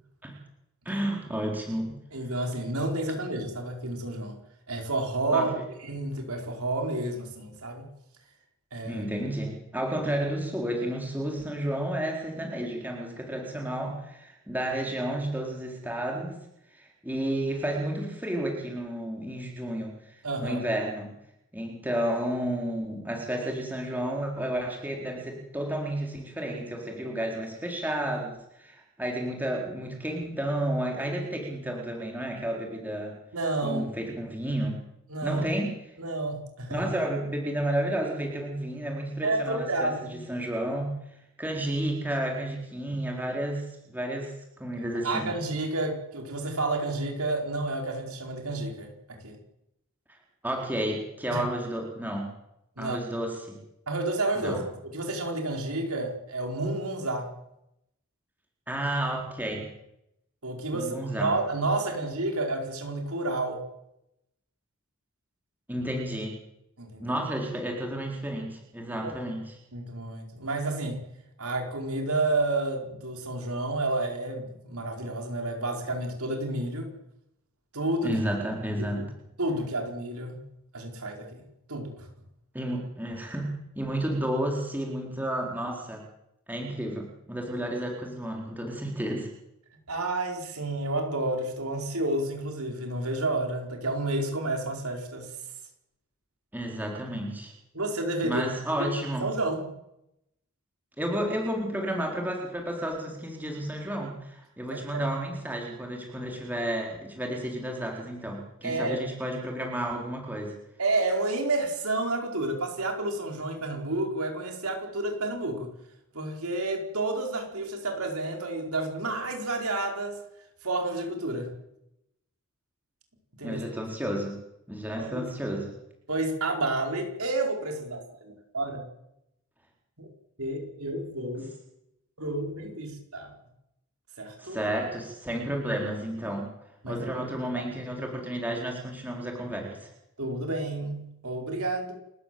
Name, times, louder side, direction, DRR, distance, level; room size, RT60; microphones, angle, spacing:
voice 1, 0.9-2.0 5.3-5.6 8.9-16.4 16.7-21.1 21.5-33.2 33.6-34.8 35.2-35.8 36.7-41.0 41.4-45.3 50.4-52.3 52.8-53.6 54.4-54.6 58.7-59.7 60.7-61.4 65.7-66.4 67.0-69.5 78.0-79.0 82.5-86.0 86.5-89.3 96.5-97.5 98.2-99.3 101.0-110.6 123.4-124.4 124.7-125.7 131.3-131.4 134.4-136.5 136.9-139.9, right 1 dB, 10° right, 0 dB, 4.1 m, -31 dB
voice 2, 2.1-4.4 4.7-5.5 5.8-7.9 8.7-9.0 20.2-20.6 33.3-33.9 35.1-35.4 36.0-36.9 39.2-40.2 44.8-48.9 49.2-49.4 51.3-51.4 52.8-53.0 53.9-54.6 54.9-57.3 60.4-63.6 66.8-67.1 69.0-69.1 69.7-71.1 71.4-76.9 77.7-78.2 78.8-79.1 79.4-80.4 80.7-81.4 81.7-82.0 89.9-95.3 97.7-98.4 98.8-98.9 99.2-99.7 104.7-105.1 108.6-109.0 110.8-115.7 116.1-120.2 120.6-121.5 123.4-123.6 125.0-125.3 126.1-128.8 130.0-130.1 130.4-131.5 132.2-133.3 134.2-134.6 136.8-137.3 140.2-141.9, right 2 dB, 90° right, 3 dB, 4.8 m, -30 dB
29.0 x 14.5 x 7.8 m, 0.83 s
head